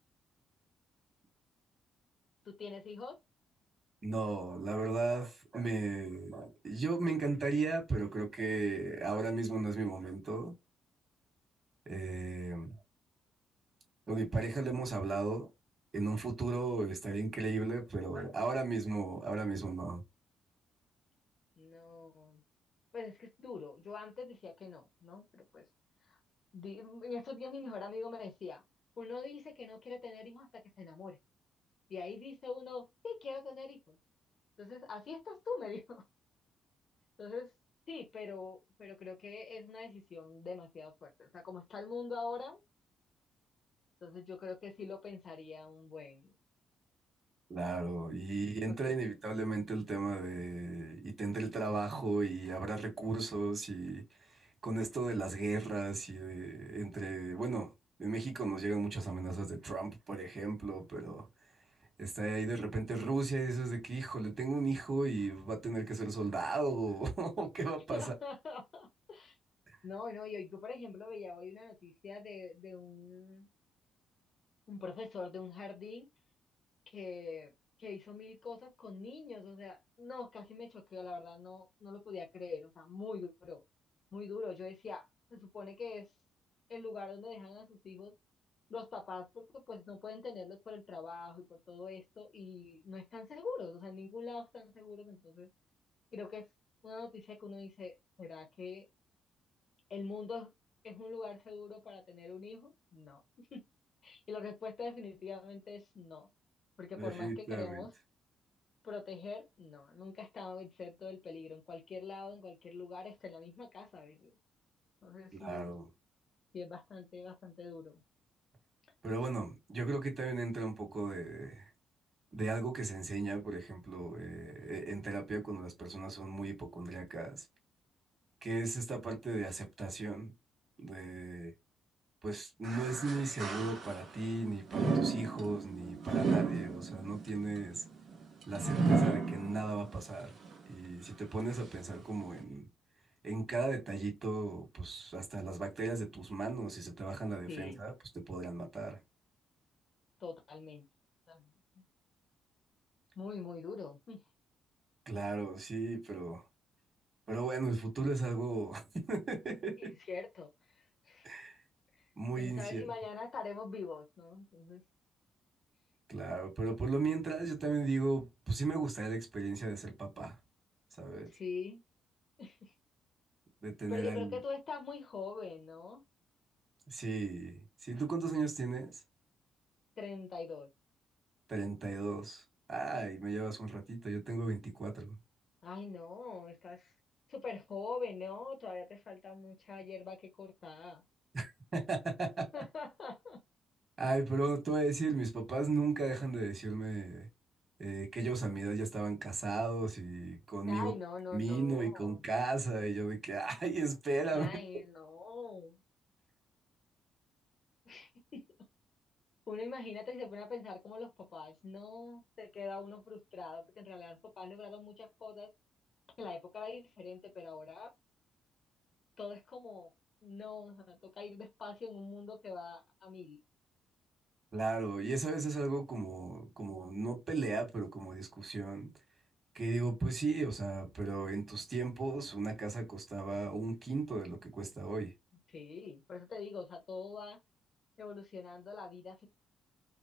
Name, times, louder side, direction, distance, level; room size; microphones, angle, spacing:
voice 1, 2.4-3.2 21.6-22.4 22.9-25.6 26.1-26.2 26.5-28.6 29.0-31.2 31.9-34.0 34.6-36.0 37.2-37.5 37.9-42.6 44.0-46.3 48.7-49.0 67.9-69.3 69.8-73.5 74.7-76.0 76.9-77.5 77.8-83.6 84.1-85.0 85.3-86.1 86.7-88.1 88.7-95.5 96.1-96.5 96.8-98.9 99.9-100.5 100.8-103.7 104.0-106.3 106.8-107.9 108.8-114.3 115.0-115.7 116.5-118.0 147.5-147.8 150.2-150.8 151.3-151.5 151.8-151.9 153.2-154.2 159.8-160.5 161.0-161.3 162.4-164.8 171.3-171.8 172.4-172.7 173.9-176.0 180.0-180.7 185.6-186.9 187.3-191.0 192.5-193.4 200.7-202.2 204.3-205.8 207.9-208.5 209.5-215.5 216.2-217.9 219.2-219.9 220.2-223.4 235.5-237.4 238.0-239.3, left 4 dB, 50° left, 1.2 m, -45 dB
voice 2, 4.0-10.5 11.9-12.7 14.1-15.5 15.9-20.0 47.5-54.0 54.6-57.7 58.0-61.3 62.0-68.0 107.0-107.8 115.3-115.9 119.0-121.6 122.3-127.4 128.4-130.3 130.8-131.5 132.2-137.8 138.5-140.3 140.7-142.7 143.2-149.0 155.1-156.4 157.3-158.8 159.1-159.9 161.2-161.5 162.2-162.9 166.1-170.3 171.0-171.3 173.6-174.4 176.9-178.9 181.5-182.4 182.7-185.1 191.3-192.5 194.0-197.3 197.8-200.9 201.3-204.5 224.5-228.9 229.5-235.1, right 3 dB, 40° right, 2.2 m, -36 dB
sound 1, 132.6-134.2 134.7-140.0 140.4-140.5 141.4-141.5, right 4 dB, 70° right, 1.7 m, -33 dB
5.0 x 2.1 x 3.3 m
cardioid pair, 90°, 0 cm